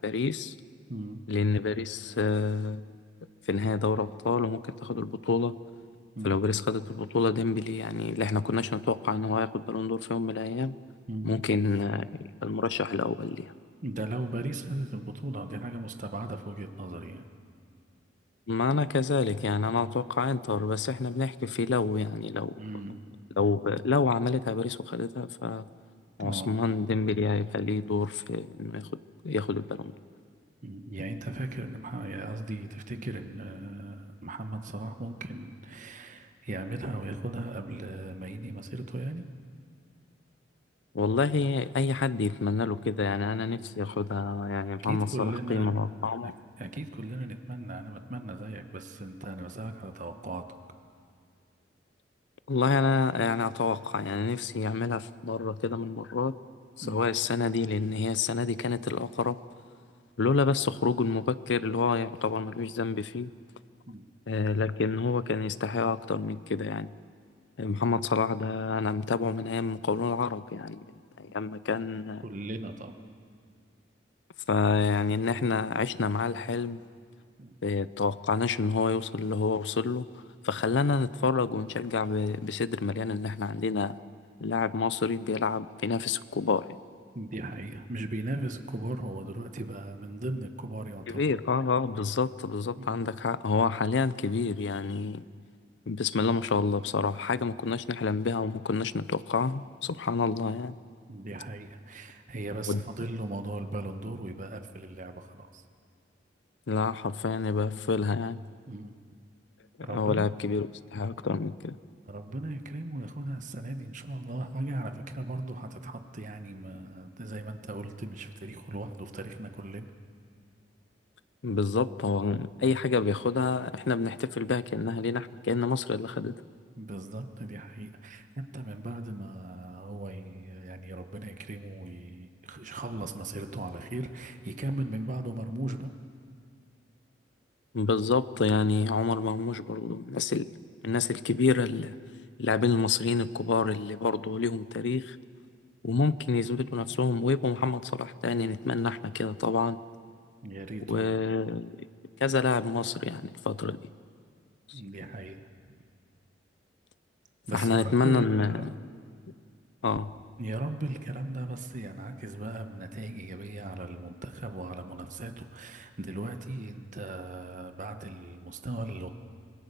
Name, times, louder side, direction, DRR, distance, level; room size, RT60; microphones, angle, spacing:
voice 1, 0.0-0.5 1.3-2.8 3.5-5.5 6.2-10.8 11.2-12.1 12.4-13.5 18.5-22.5 23.4-25.7 26.2-28.9 29.2-29.9 40.9-46.3 52.5-56.3 56.8-59.4 60.2-63.3 64.3-66.9 67.6-72.2 74.5-76.8 77.6-80.0 80.4-84.0 84.4-86.7 91.1-95.2 95.9-100.7 102.7-102.8 106.7-108.4 109.9-111.8 121.4-126.3 137.7-140.5 140.8-142.0 142.4-145.2 145.8-149.8 150.9-151.9 152.2-153.8 154.7-154.8 157.5-158.6 159.8-160.1, left 4 dB, 75° left, 17 dB, 0.6 m, -28 dB
voice 2, 0.9-1.2 6.1-6.4 11.1-11.4 13.8-17.2 22.5-23.2 26.2-26.5 30.6-39.2 44.8-45.8 46.2-50.5 56.8-57.1 63.9-64.0 67.6-67.8 72.2-72.9 77.4-77.5 87.1-91.2 92.8-93.0 101.1-105.6 108.7-108.9 109.8-110.3 112.1-119.9 126.8-135.9 150.4-151.1 154.7-155.5 157.5-158.7 160.4-169.1, right 1 dB, 45° right, 8 dB, 1.2 m, -37 dB
26.0 x 19.0 x 6.9 m, 2.1 s
head